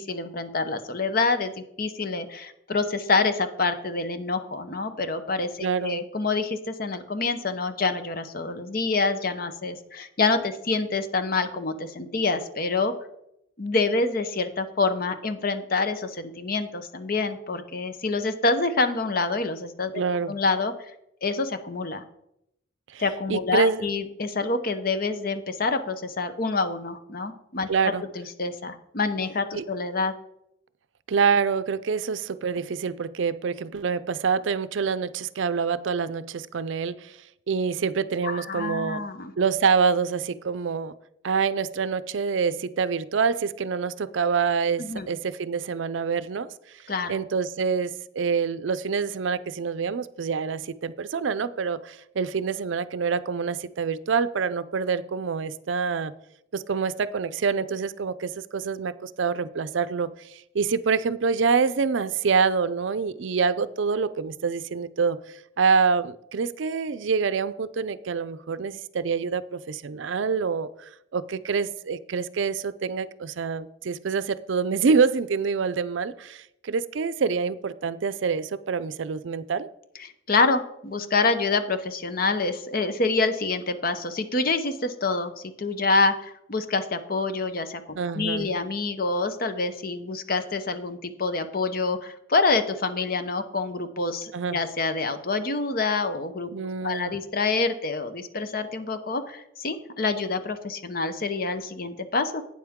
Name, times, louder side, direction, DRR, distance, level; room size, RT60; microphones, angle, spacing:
voice 1, 0.0-1.5 1.8-12.9 13.6-20.0 20.3-20.7 21.2-22.0 23.0-27.7 28.1-30.1 38.2-39.3 44.8-45.1 46.9-47.2 80.0-96.5 96.8-102.4, left 3 dB, 50° left, 10 dB, 0.8 m, -27 dB
voice 2, 5.6-6.0 19.9-20.3 22.9-23.0 23.3-23.8 27.7-28.0 29.5-29.7 31.1-37.2 37.5-39.0 39.4-40.9 41.2-46.5 47.1-56.1 56.5-65.2 65.6-70.7 71.1-79.7 87.9-88.5 94.3-94.6 96.5-97.2, right 5 dB, 75° right, 15 dB, 0.5 m, -26 dB
11.5 x 8.9 x 3.6 m, 0.79 s
head